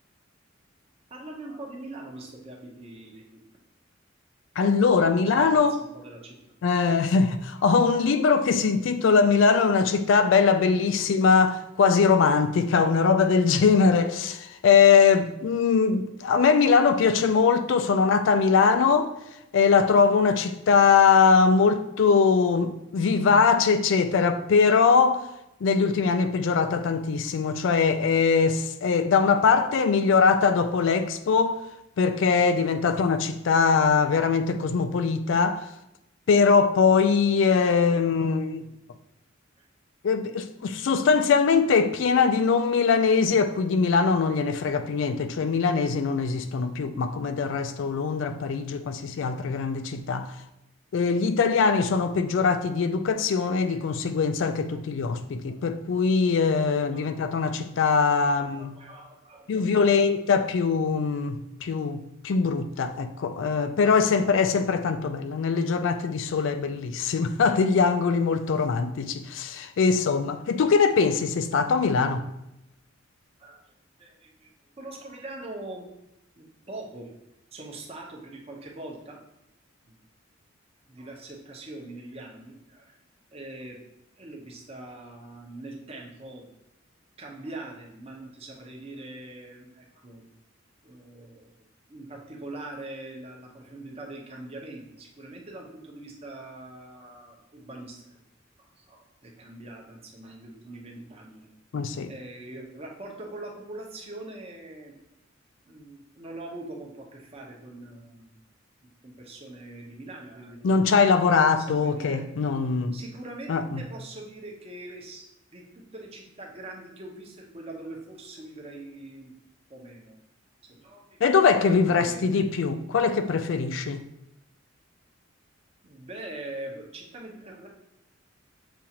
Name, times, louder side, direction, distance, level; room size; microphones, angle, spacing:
voice 1, 1.1-3.4 5.3-5.6 5.9-6.4 11.0-11.1 12.8-13.0 29.6-29.7 37.5-37.7 38.2-38.3 39.6-39.7 53.7-54.0 55.5-55.6 56.9-57.0 58.1-59.9 73.4-73.7 74.0-74.5 74.8-75.9 76.4-77.1 77.5-79.2 79.9-80.0 80.9-83.0 83.3-83.8 84.2-86.5 87.2-90.3 90.8-91.5 91.9-98.2 98.6-101.5 102.1-104.9 105.7-108.4 109.0-111.0 111.5-112.2 112.9-115.6 115.9-119.3 119.7-120.1 120.7-121.2 121.7-122.6 125.8-127.7, right 2 dB, 30° right, 0.8 m, -42 dB
voice 2, 4.6-5.8 6.6-19.1 19.5-25.3 25.6-31.6 32.0-35.7 36.3-38.6 40.0-50.3 50.9-58.7 59.5-72.3 101.7-102.1 110.6-113.0 113.5-113.8 121.2-124.0, left 5 dB, 70° left, 0.3 m, -22 dB
6.8 x 2.4 x 2.8 m
head